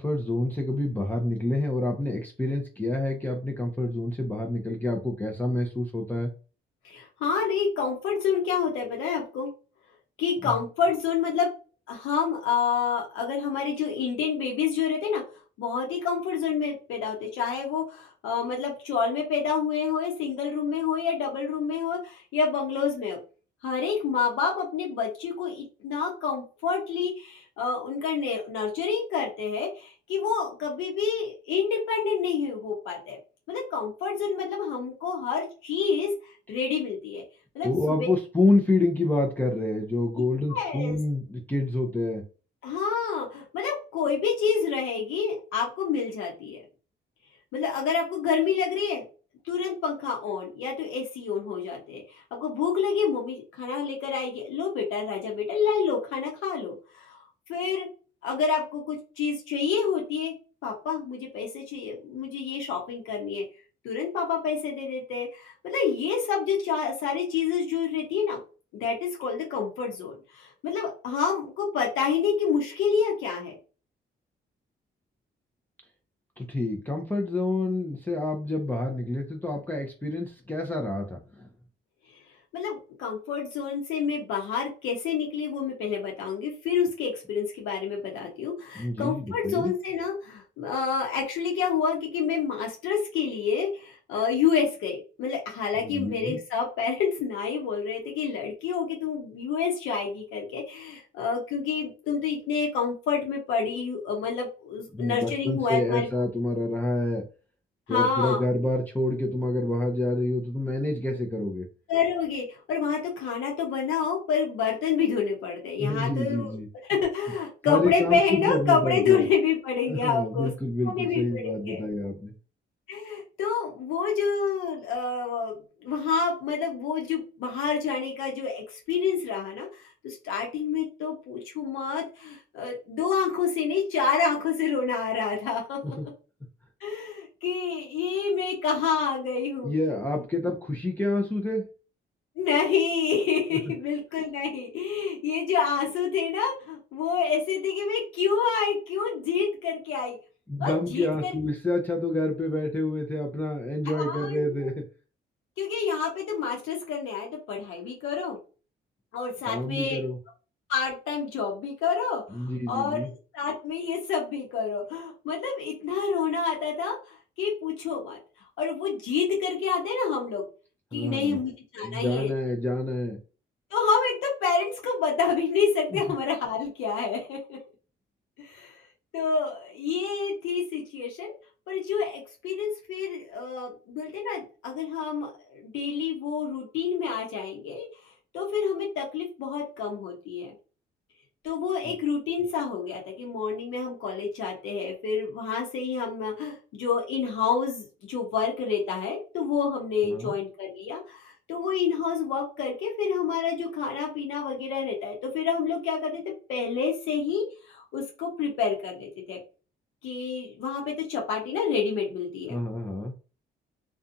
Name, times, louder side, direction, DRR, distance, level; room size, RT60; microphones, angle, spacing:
voice 1, 0.0-6.3 10.4-10.5 37.6-42.2 76.4-81.2 88.8-89.7 95.8-96.4 104.9-107.2 107.9-111.7 115.8-116.7 117.7-119.2 119.9-122.3 136.0-136.1 139.6-141.6 150.5-154.8 159.4-160.2 162.3-163.1 170.9-171.4 171.8-173.2 175.9-176.0 191.8-191.9 200.0-200.4 212.5-213.1, left 2 dB, 10° left, 1 dB, 0.6 m, -28 dB
voice 2, 6.8-9.5 10.2-11.5 11.9-15.2 15.6-23.2 23.6-33.2 33.5-36.1 36.5-37.2 37.5-38.1 40.5-41.0 42.6-46.6 47.5-49.0 49.4-52.0 52.3-57.2 57.5-57.9 58.2-60.3 60.6-63.4 63.8-68.4 68.7-73.6 82.5-106.1 107.9-108.4 111.9-116.5 116.9-120.5 120.8-121.8 122.9-125.6 125.8-129.7 130.0-136.0 136.8-139.7 142.4-150.2 150.6-151.4 153.9-154.5 155.6-158.4 159.1-160.0 160.7-163.1 163.3-167.0 167.4-168.2 168.6-170.4 170.9-172.3 173.7-177.6 178.4-178.7 179.1-181.3 181.7-187.9 188.3-190.5 191.4-207.4 207.7-209.4 210.0-212.6, left 6 dB, 85° left, -1 dB, 0.8 m, -28 dB
2.6 x 2.3 x 2.5 m, 0.34 s
cardioid pair, 90°, 20 cm